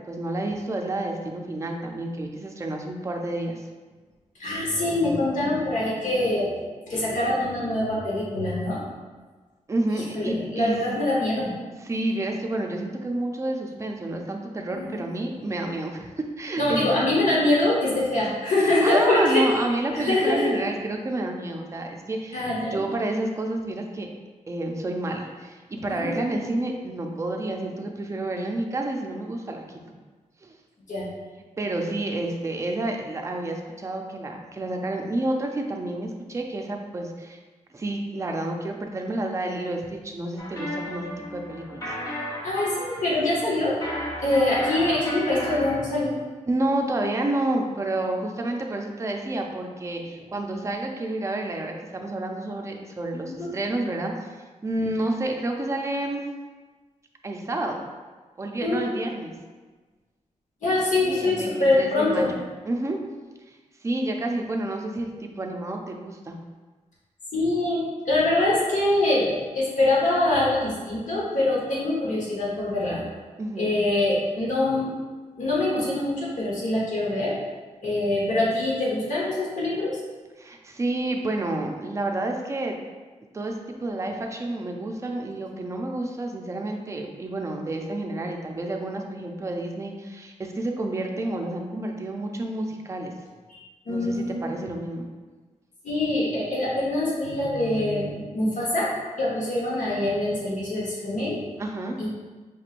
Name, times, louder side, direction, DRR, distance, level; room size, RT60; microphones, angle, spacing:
voice 1, 0.0-3.6 9.7-11.0 11.8-16.1 16.4-17.1 18.8-24.1 24.5-29.9 30.4-30.6 31.6-37.4 37.7-41.8 46.5-54.3 54.6-56.3 57.2-57.8 58.4-59.3 61.0-62.4 62.6-63.0 63.8-66.4 73.4-73.7 80.4-82.8 83.3-93.1 93.9-95.1 101.6-102.0, right 2 dB, 25° right, 2 dB, 0.4 m, -29 dB
voice 2, 4.4-6.6 6.9-8.8 9.9-11.5 14.8-14.9 16.6-19.4 19.9-20.6 22.3-22.8 25.9-26.1 30.9-31.1 42.4-43.8 44.2-46.2 53.4-53.5 58.6-58.9 60.6-62.3 67.3-73.0 73.6-75.0 75.4-77.3 77.8-80.0 93.5-94.5 95.8-98.9 99.2-101.4 102.0-102.1, left 2 dB, 80° left, -5 dB, 1.2 m, -24 dB
sound 1, 40.4-45.8, equal, 30° left, 0.8 m, -34 dB
5.2 x 3.1 x 2.5 m, 1.3 s
wide cardioid pair, 140°, 13 cm